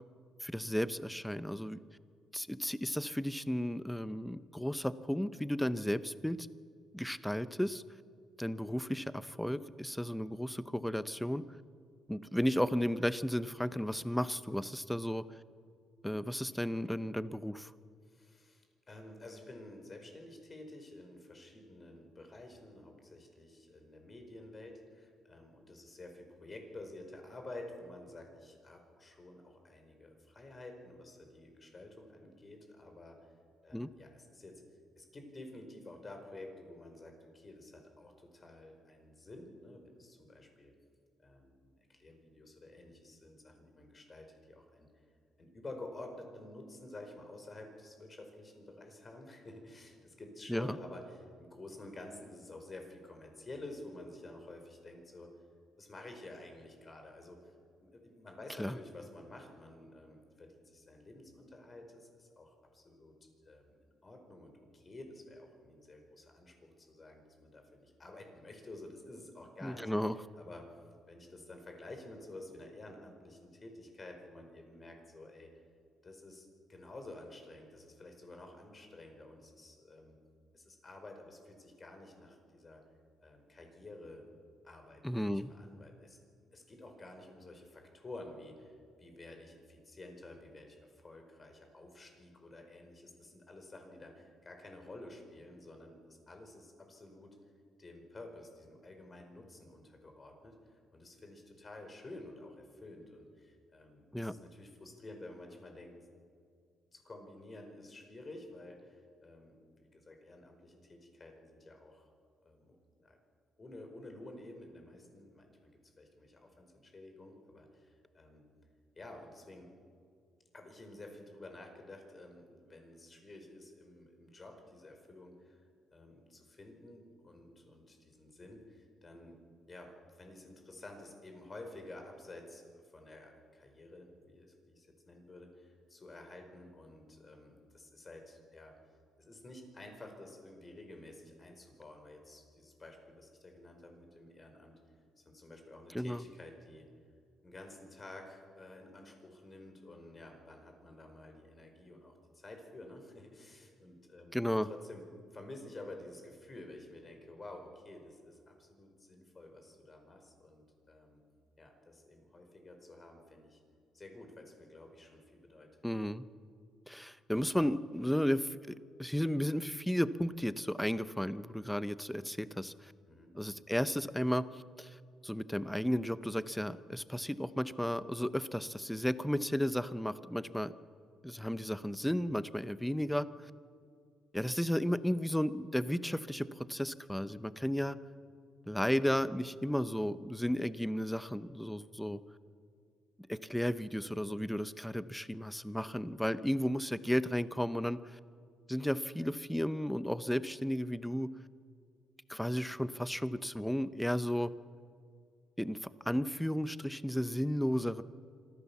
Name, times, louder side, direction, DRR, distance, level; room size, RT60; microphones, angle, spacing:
voice 1, 0.4-1.8 2.3-6.5 6.9-7.8 8.4-11.4 12.1-15.2 16.0-17.7 33.7-33.9 50.5-50.8 58.6-58.7 69.6-70.2 85.0-85.5 104.1-104.3 145.9-146.2 154.3-154.7 165.8-166.2 166.9-172.9 173.3-175.0 175.2-180.7 181.2-183.5 184.3-188.0 188.7-192.2 193.3-198.2 198.7-201.3 202.3-204.5 205.6-208.0, equal, 5° left, 14 dB, 0.7 m, -34 dB
voice 2, 18.0-33.3 33.6-34.6 35.0-40.7 41.2-44.9 45.4-55.3 55.8-57.4 57.8-63.1 63.4-63.7 64.0-70.7 71.1-75.5 76.0-80.2 80.5-82.8 83.2-84.2 84.6-86.2 86.5-97.4 97.8-106.0 106.9-112.1 112.4-113.2 113.6-115.7 116.0-118.5 119.0-119.7 120.5-125.6 125.9-129.4 129.7-138.7 139.2-144.8 145.2-146.9 147.4-154.4 154.6-161.2 161.6-163.6 163.9-165.7 173.1-173.3, left 2 dB, 30° left, 4 dB, 4.9 m, -51 dB
26.0 x 15.0 x 7.2 m, 2.1 s
cardioid pair, 90°, 0 cm